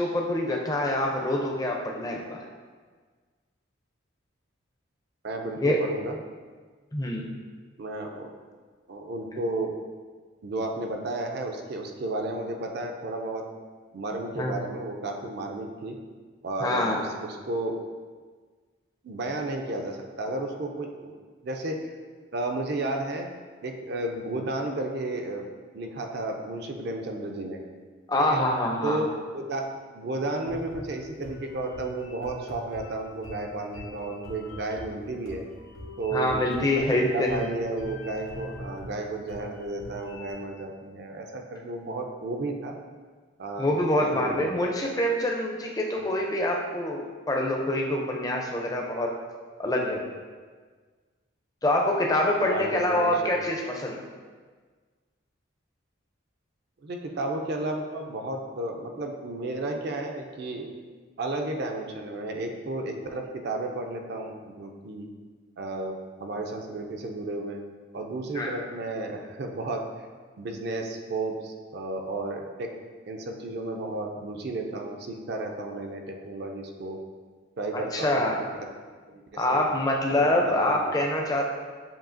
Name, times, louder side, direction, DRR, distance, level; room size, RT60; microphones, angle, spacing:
voice 1, 0.0-2.4 5.6-5.8 6.9-7.3 14.4-14.6 16.6-17.0 28.1-29.0 36.1-37.5 43.6-49.1 49.6-50.1 51.6-54.0 68.3-68.5 77.7-78.4 79.4-81.4, left 1 dB, 20° left, 0 dB, 0.4 m, -25 dB
voice 2, 5.2-6.2 7.8-8.3 8.9-9.7 10.4-13.4 13.9-16.0 16.4-17.8 19.0-21.1 21.4-21.9 22.3-23.3 23.6-25.5 25.7-27.6 28.3-28.4 28.8-29.7 29.9-35.4 36.0-42.7 43.4-43.7 44.0-44.5 45.9-46.1 52.4-53.4 56.8-60.7 61.2-65.1 65.6-67.6 67.9-70.1 70.4-72.7 73.1-77.0 77.6-78.2 79.1-79.6 80.2-81.0, right 2 dB, 50° right, 3 dB, 0.4 m, -33 dB
sound 1, 30.4-40.3, left 1 dB, 85° left, 1.0 m, -42 dB
7.3 x 2.7 x 2.5 m, 1.5 s
head